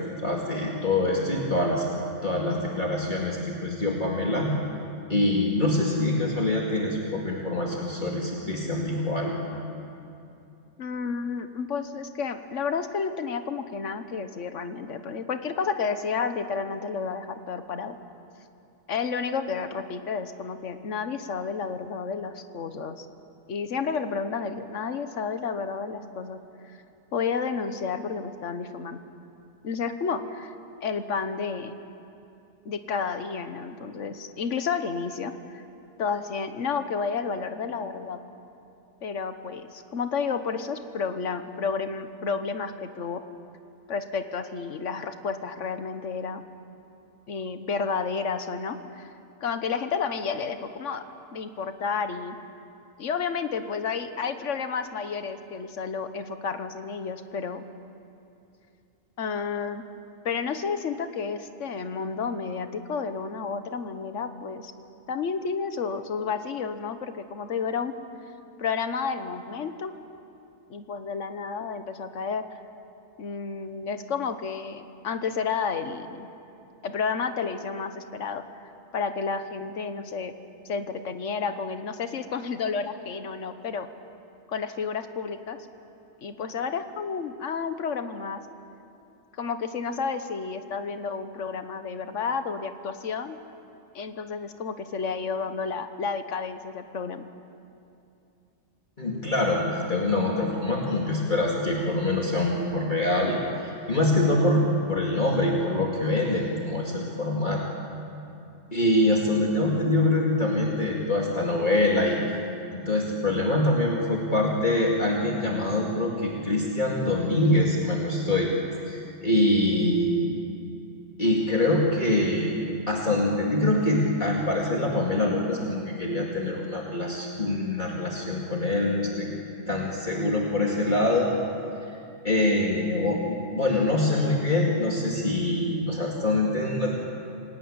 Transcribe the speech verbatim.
detrás de todo esto y todas las, todas las declaraciones que pues dio Pamela. Y no sé si de casualidad tienes un poco de información sobre si Cristian dijo algo. Mm, pues es que la verdad es que no tenía como que nada que decir realmente, porque cualquier cosa que decía literalmente lo iba a dejar peor parado. Él lo único que repite es como que nadie sabe la verdad de las cosas. Y siempre que le preguntan a él, nadie sabe la verdad de las cosas, voy a denunciar porque me estaban difamando. O sea, es como el pan de, de cada día, ¿no? Entonces, incluso al inicio, todos decían, no, que vaya al valor de la verdad. Pero pues, como te digo, por esos problem, problem, problemas que tuvo respecto a si las respuestas realmente eran eh, verdaderas o no, como que la gente también ya le dejó como de importar y, y obviamente pues hay, hay problemas mayores que el solo enfocarnos en ellos, pero, uh, pero no sé, siento que este mundo mediático de alguna u otra manera pues también tiene su, sus vacíos, ¿no? Porque como te digo, era un programa del momento y pues de la nada empezó a caer. Mm, es como que antes era el, el programa de televisión más esperado para que la gente, no sé, se entreteniera con el, no sé si es con el dolor ajeno o no, pero con las figuras públicas. Y pues ahora es como un, ah, un programa más. Como que si no sabes si estás viendo un programa de verdad o de actuación, entonces es como que se le ha ido dando la, la decadencia a ese programa. Claro, de una u otra forma como que esperas que por lo menos sea un poco real, y más que todo por, por el nombre y por lo que venden, como es el formato. Y hasta donde tengo entendido, creo que también de toda esta novela y todo este problema también fue parte de alguien llamado, creo que Cristian Domínguez, si mal no estoy. Y, y creo que, hasta donde entendí, creo que al parecer la Pamela López como que quería tener una relación, una relación con él, no estoy tan seguro por ese lado. Eh, o- bueno, no sé muy bien, no sé si, o sea, hasta donde tengo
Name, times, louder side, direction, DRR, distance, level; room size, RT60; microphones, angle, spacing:
voice 1, 0.0-1.9 2.2-4.5 5.1-9.3 99.0-107.6 108.7-112.2 112.7-118.5 118.9-120.3 121.2-129.3 129.7-131.3 131.9-132.0 132.2-136.9, left 2 dB, 35° left, -2 dB, 2.4 m, -24 dB
voice 2, 10.8-18.0 18.9-23.1 23.5-26.4 26.6-26.8 27.1-29.0 29.6-30.5 30.8-31.7 32.6-35.6 36.0-38.2 39.0-43.2 43.9-46.4 47.3-49.1 49.4-51.0 51.3-52.4 53.0-57.7 59.2-59.8 60.2-64.7 65.1-68.0 68.6-69.9 70.7-72.6 73.2-76.3 76.8-78.4 78.9-80.3 80.6-83.9 84.5-85.6 86.2-88.4 89.4-93.4 93.9-97.2, left 5 dB, 70° left, 9 dB, 1.5 m, -31 dB
28.0 x 19.0 x 8.8 m, 2.7 s
omnidirectional pair, 1.3 m